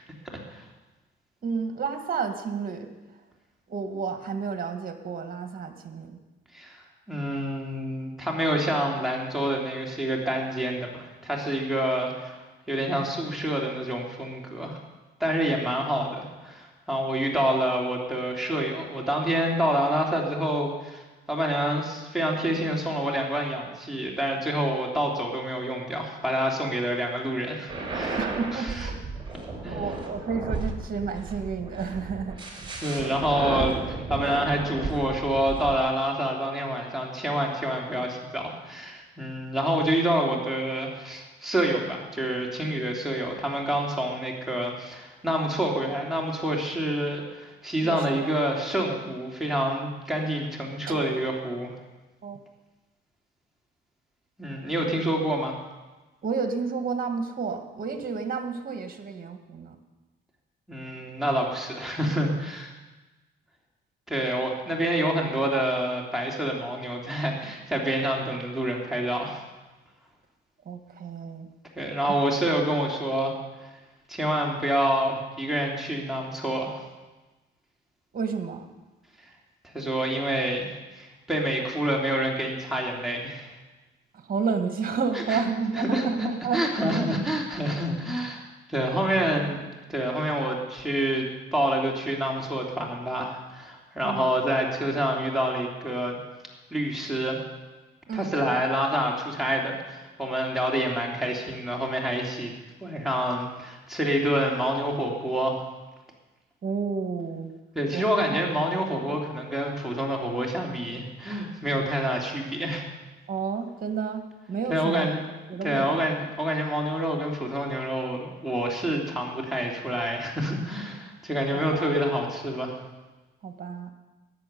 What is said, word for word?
嗯，拉萨的青旅，我我还没有了解过拉萨的青旅。嗯，它没有像兰州的那个是一个单间的嘛，它是一个有点像宿舍的那种风格，但是也蛮好的。然后我遇到了我的舍友，我当天到达拉萨之后，老板娘非常贴心的送了我两罐氧气，但是最后我到走都没有用掉，把它送给了两个路人。我我可以说这其实蛮幸运的。是，然后老板娘还嘱咐我说，到达拉萨当天晚上千万千万不要洗澡。嗯，然后我就遇到了我的舍友吧，就是青旅的舍友，他们刚从那个纳木错回来。纳木错是西藏的一个圣湖，非常干净澄澈的一个湖。哦，嗯，你有听说过吗？我有听说过纳木错，我一直以为纳木错也是个盐湖呢。嗯，那倒不是。对，我那边有很多的白色的牦牛在在边上等着路人拍照。OK。对，然后我舍友跟我说，千万不要一个人去纳木错。为什么？他说因为被美哭了，没有人给你擦眼泪。好冷笑话。对，后面对后面我去报了个去纳木错的团吧，然后在车上遇到了一个律师，他是来拉萨出差的，我们聊得也蛮开心的，后面还一起晚上吃了一顿牦牛火锅。哦。对，其实我感觉牦牛火锅可能跟普通的火锅相比没有太大的区别。哦，真的没有对，我感觉，对，我感我感觉牦牛肉跟普通牛肉我是尝不太出来，就感觉没有特别的好吃吧。好吧。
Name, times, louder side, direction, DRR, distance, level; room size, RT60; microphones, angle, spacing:
voice 1, 1.4-2.9 3.7-6.2 28.2-29.0 29.6-32.4 47.8-48.2 50.9-51.2 52.2-52.4 56.2-59.8 70.7-71.5 72.1-72.2 78.1-78.7 84.1-87.0 94.0-94.3 98.1-98.3 106.6-107.5 107.9-108.4 113.3-115.1 115.5-116.0 121.5-122.0 123.4-123.9, right 5 dB, 45° right, 6 dB, 2.0 m, -31 dB
voice 2, 7.1-12.4 12.7-14.8 15.2-28.2 28.5-28.9 29.6-29.8 32.8-51.8 54.4-55.6 60.7-62.7 64.1-69.4 71.7-73.3 74.1-76.8 79.6-80.7 80.9-83.5 85.1-85.5 85.8-96.2 96.7-97.4 98.1-102.5 102.8-105.6 107.7-112.9 114.7-115.2 115.6-122.8, right 1 dB, ahead, -2 dB, 3.2 m, -27 dB
sound 1, 27.7-35.8, right 3 dB, 25° right, 4.1 m, -33 dB
13.5 x 11.0 x 6.9 m, 1.2 s
cardioid pair, 90°, 20 cm